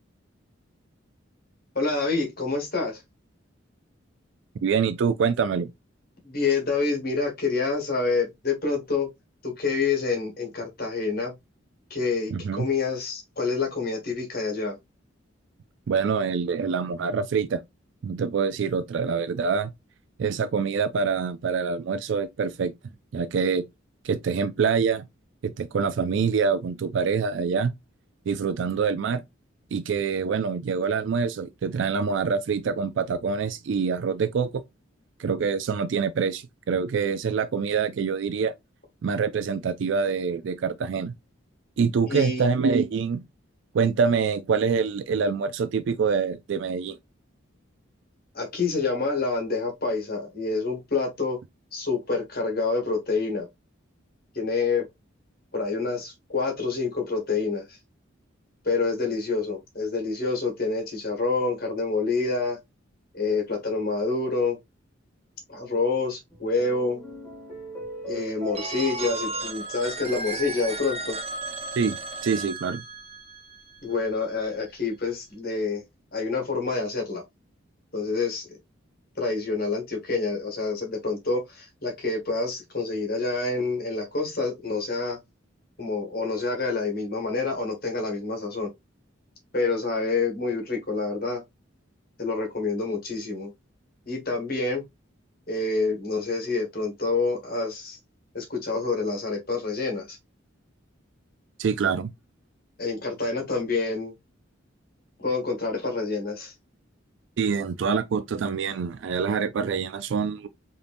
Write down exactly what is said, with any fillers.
Hola David, ¿cómo estás? Bien, ¿y tú? Cuéntamelo. Bien, David, mira, quería saber de pronto, tú que vives en, en Cartagena, ¿qué, qué Ujú. comías, cuál es la comida típica de allá? Bueno, el, el- la mojarra frita, no te puedo decir otra. La verdad, esa comida para, para el almuerzo es perfecta, ya que, que estés en playa, que estés con la familia o con tu pareja allá, disfrutando del mar, y que, bueno, llegó el almuerzo y te traen la mojarra frita con patacones y arroz de coco. Creo que eso no tiene precio. Creo que esa es la comida que yo diría más representativa de, de Cartagena. Y tú que estás Y en Medellín, cuéntame cuál es el, el almuerzo típico de, de Medellín. aquí se llama la bandeja paisa y es un plato súper cargado de proteína. Tiene por ahí unas cuatro o cinco proteínas, pero es delicioso, es delicioso. Tiene chicharrón, carne molida, eh, plátano maduro, arroz, huevo, eh, morcilla, si sabes qué es la morcilla de pronto. Sí, sí, sí, claro. Bueno, a- aquí pues de, hay una forma de hacerla. Entonces es tradicional antioqueña. O sea, de pronto la que puedas conseguir allá en, en la costa no sea como, o no se haga de la misma manera o no tenga la misma sazón. Pero sabe muy rico, la verdad. Te lo recomiendo muchísimo. Y también, eh, no sé si de pronto has escuchado sobre las arepas rellenas. Sí, claro. En Cartagena también puedo encontrar arepas rellenas. Y en toda la costa también, allá las arepas rellenas son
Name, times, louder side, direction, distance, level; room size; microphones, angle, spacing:
voice 1, 1.7-3.0 6.2-9.1 9.4-11.3 11.9-14.8 42.0-42.5 48.3-51.4 51.7-53.5 54.3-54.8 55.5-57.8 58.6-62.6 63.1-64.6 65.5-67.0 68.0-71.2 73.8-75.8 76.1-77.2 77.9-78.6 79.2-85.2 85.8-88.7 89.5-91.4 92.2-93.5 94.1-94.8 95.5-98.0 98.3-100.2 102.8-104.1 105.2-106.5, left 4 dB, 50° left, 1.6 m, -27 dB
voice 2, 4.6-5.7 12.3-12.7 15.9-17.6 18.0-19.7 20.2-22.7 23.1-23.6 24.0-25.0 25.4-27.7 28.3-29.2 29.7-34.6 35.2-38.5 39.0-41.1 41.8-43.2 43.7-47.0 71.8-72.8 101.6-102.1 107.4-110.5, right 5 dB, 65° right, 0.3 m, -25 dB
sound 1, 66.3-70.9, right 2 dB, 10° left, 2.5 m, -41 dB
Telephone, 68.5-74.3, right 3 dB, 30° right, 0.7 m, -35 dB
5.1 x 2.8 x 2.5 m
head